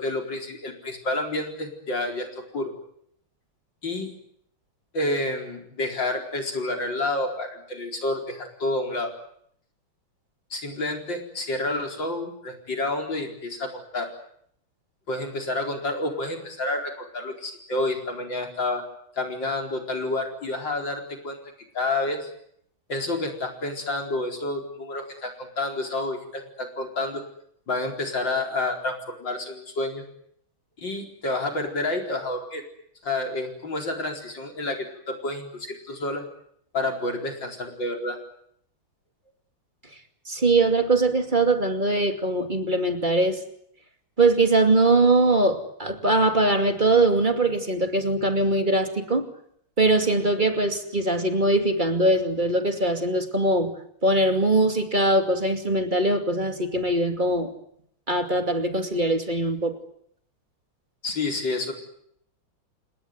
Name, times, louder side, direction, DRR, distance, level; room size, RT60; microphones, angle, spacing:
voice 1, 0.0-2.7 3.8-4.1 4.9-9.1 10.5-14.1 15.1-18.8 19.1-21.4 21.7-22.3 22.9-27.2 27.7-30.0 30.8-32.6 33.0-36.2 36.7-38.2 61.0-61.7, left 2 dB, 60° left, 3 dB, 5.1 m, -29 dB
voice 2, 40.3-43.4 44.2-49.3 49.8-53.7 54.0-57.5 58.1-59.8, right 2 dB, 20° right, 7 dB, 2.6 m, -22 dB
29.0 x 18.5 x 9.6 m, 0.69 s
omnidirectional pair, 2.3 m